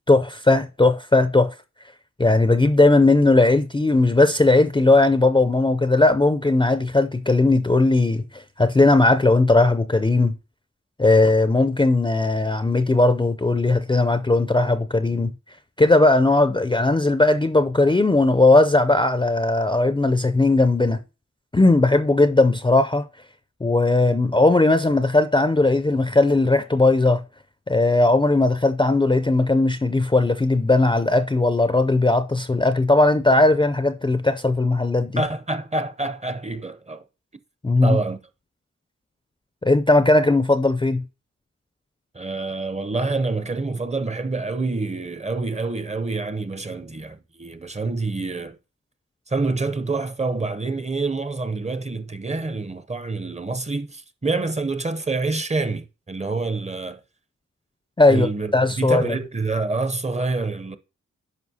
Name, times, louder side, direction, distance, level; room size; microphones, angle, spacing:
voice 1, 0.1-1.5 2.2-10.4 11.0-15.3 15.8-21.0 21.5-23.0 23.6-27.2 27.7-35.2 37.6-38.0 39.6-41.0 58.0-59.2, left 2 dB, 15° left, 0.4 m, -18 dB
voice 2, 35.2-37.1 37.8-38.2 42.1-48.6 49.3-57.0 58.1-60.8, right 3 dB, 25° right, 0.6 m, -27 dB
9.3 x 5.3 x 2.7 m
cardioid pair, 55°, 30 cm